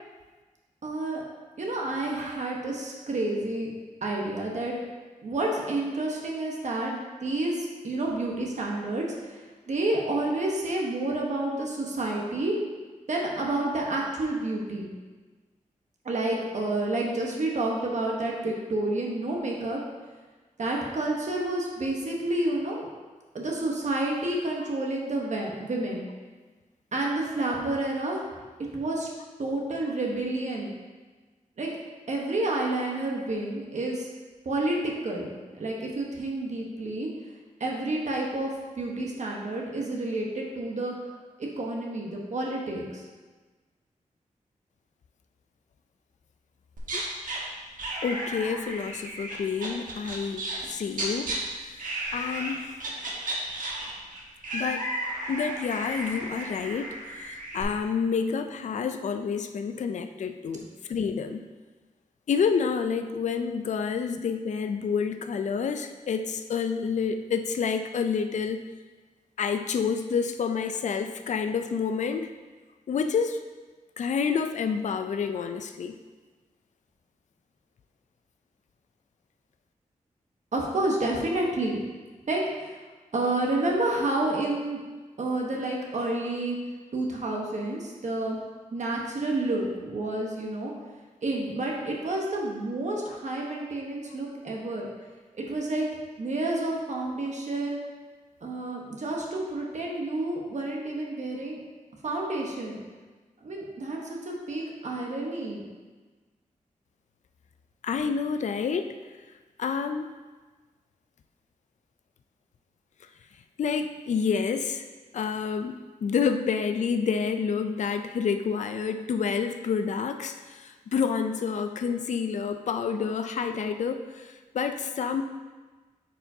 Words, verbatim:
Uh, you know, I had this crazy idea that what's interesting is that these, you know, beauty standards, they always say more about the society than about the actual beauty. Like, uh, like just we talked about that Victorian no makeup, that culture was basically, you know, the society controlling the we- women. And the flapper era, it was total rebellion. Like every eyeliner wing is political. Like if you think deeply, every type of beauty standard is related to the economy, the politics. Okay, philosopher queen, I see you. And but but yeah, you are right. Um, makeup has always been connected to freedom. Even now, like when girls they wear bold colors, it's a li- it's like a little I chose this for myself kind of moment, which is kind of empowering, honestly. Of course, definitely. Like, uh, remember how in uh, the like early two thousands the natural look was, you know, in, but it was the most high maintenance look ever. It was like layers of foundation, uh, just to pretend you weren't even wearing foundation. I mean, that's such a big irony. I know, right? Um, like yes, um, the barely there look that required twelve products, bronzer, concealer, powder, highlighter, but some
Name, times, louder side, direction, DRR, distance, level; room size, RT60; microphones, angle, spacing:
voice 1, 0.8-1.2 1.6-3.7 4.0-4.7 5.2-9.1 9.3-12.5 13.1-14.9 16.0-19.8 20.6-22.9 23.3-26.0 26.9-28.2 28.7-29.1 29.4-30.7 31.6-31.7 32.1-34.1 34.4-37.1 37.6-38.5 38.8-40.9 41.6-43.0 60.5-60.6 80.5-81.8 82.3-82.8 83.1-84.8 85.2-86.6 86.9-88.4 88.7-90.7 91.2-94.9 95.4-95.8 96.2-97.8 98.4-101.6 102.0-102.8 103.4-105.6, right 2 dB, 60° right, -1 dB, 1.1 m, -29 dB
sound 1, 46.8-47.4 47.8-50.7 50.9-51.4 51.8-52.5 52.8-57.6, right 1 dB, 80° right, 1.3 m, -34 dB
voice 2, 48.0-52.9 54.5-54.9 55.3-61.4 62.3-68.6 69.4-72.3 72.9-73.4 74.0-76.0 107.8-108.9 109.6-110.1 113.6-114.8 115.1-125.2, left 6 dB, 60° left, 8 dB, 0.4 m, -29 dB
9.1 x 4.8 x 2.7 m, 1.3 s
wide cardioid pair, 85°, 14 cm